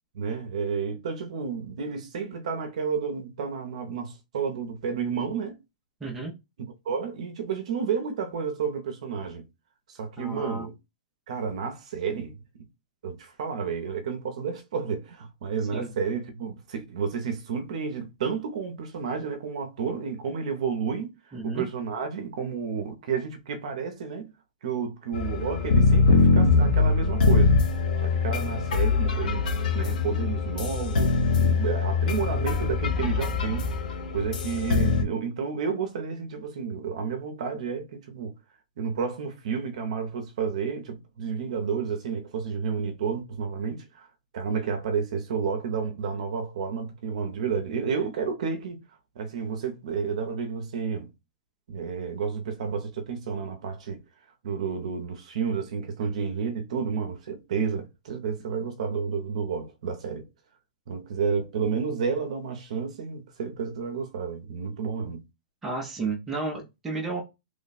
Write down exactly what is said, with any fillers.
né? É, então, tipo, ele sempre tá naquela, do, tá na, na, na sola do, do pé do irmão, né? Uhum. Do Thor, e, tipo, a gente não vê muita coisa sobre o personagem. Só que, ah. mano, cara, na série, eu te falar, velho, é que eu não posso dar spoiler, mas Sim. na série, tipo, você se surpreende tanto com o personagem, né, como o ator, em como ele evolui uhum. o personagem, como que a gente, porque parece, né, que o, que o Loki, ele sempre fica aquela mesma coisa. Vai ficar na série, né, poderes novos, aprimoramento daquilo que ele já tem, coisa que, eu, então eu gostaria, assim, tipo assim, a minha vontade é que, tipo, no próximo filme que a Marvel fosse fazer, tipo, de Vingadores, assim, né, que fosse reunir todos novamente, caramba, que aparecesse o Loki da, da nova forma, porque, mano, de verdade, eu, eu quero crer que, assim, você, é, dá pra ver que você é, gosta de prestar bastante atenção, né, na parte do, do, do, dos filmes, assim, questão de enredo e tudo, mano, certeza, certeza você vai gostar do, do, do Loki, da série. Se não quiser, pelo menos ela dar uma chance, certeza que você vai gostar, véio. Muito bom mesmo. Ah, sim. Não, me deu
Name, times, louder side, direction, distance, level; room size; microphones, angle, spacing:
voice 1, 0.1-5.6 6.8-9.5 9.9-10.7 11.3-12.3 13.0-21.1 21.4-24.3 24.6-27.6 28.0-29.5 29.7-33.7 34.1-38.3 38.8-44.1 44.3-48.8 49.2-51.1 51.7-54.0 54.4-60.3 60.9-65.2, right 6 dB, 50° right, 0.7 m, -31 dB
voice 2, 6.0-6.3 10.2-10.7 15.7-15.9 21.3-21.7 65.6-67.2, right 3 dB, 5° right, 0.5 m, -32 dB
sound 1, 25.1-35.0, left 4 dB, 65° left, 0.8 m, -23 dB
3.1 x 2.2 x 4.0 m
hypercardioid pair, 175°, 5 cm